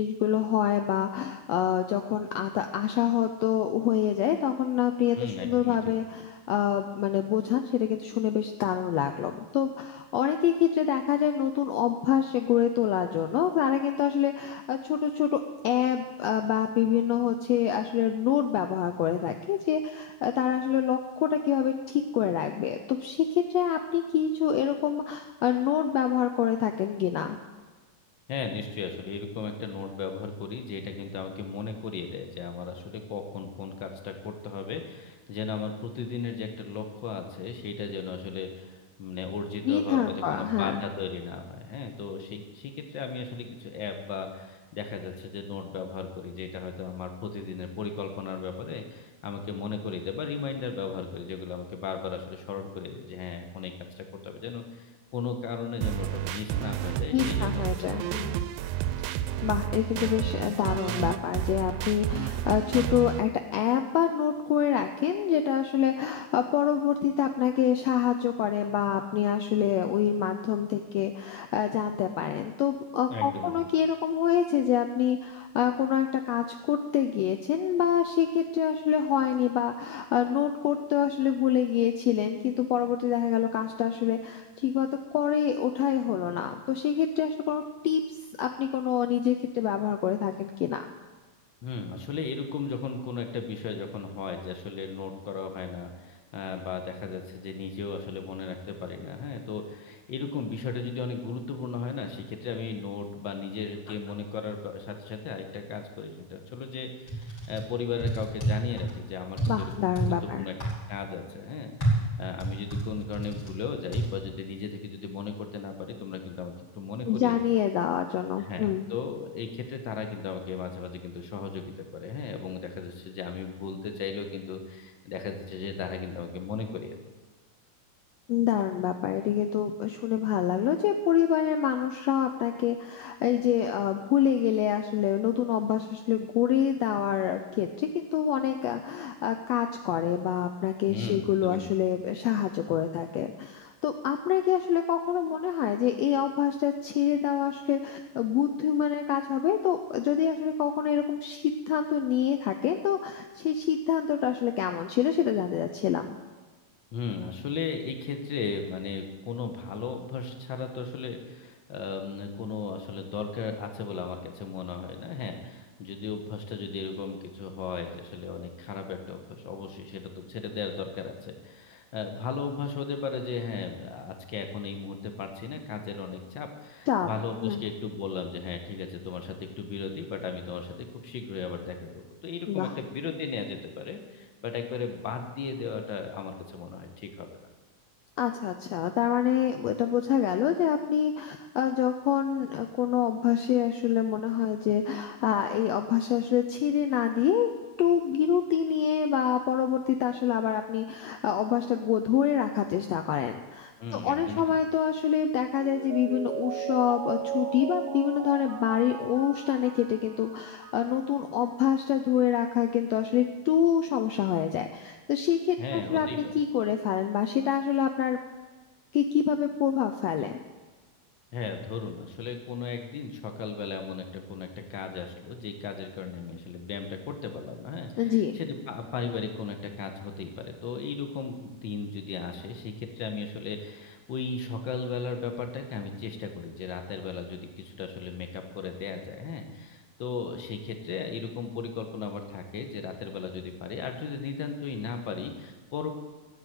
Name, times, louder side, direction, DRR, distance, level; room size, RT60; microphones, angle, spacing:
voice 1, 0.0-27.4 39.6-40.8 57.1-58.4 59.4-90.8 109.5-110.5 117.1-118.8 128.3-156.1 176.9-177.1 177.4-177.6 182.5-182.7 188.2-197.5 197.8-218.2 218.9-220.4 228.0-228.4, left 10 dB, 85° left, 7 dB, 1.5 m, -26 dB
voice 2, 5.1-5.8 28.3-57.9 73.1-73.5 91.6-110.5 110.9-117.6 118.4-127.0 140.9-141.6 156.9-187.3 203.8-204.4 215.6-216.3 221.3-245.9, left 6 dB, 60° left, 6 dB, 1.2 m, -36 dB
sound 1, 55.8-63.2, right 12 dB, 80° right, 1.8 m, -31 dB
sound 2, 107.1-107.6 108.0-108.9 109.4-110.1 110.6-110.8 111.8-113.5 113.9-114.1, right 2 dB, 35° left, 3.5 m, -28 dB
Mallet percussion, 205.6-211.1 211.4-211.5, right 9 dB, 65° right, 1.5 m, -36 dB
13.5 x 8.3 x 7.7 m, 1.3 s
omnidirectional pair, 3.6 m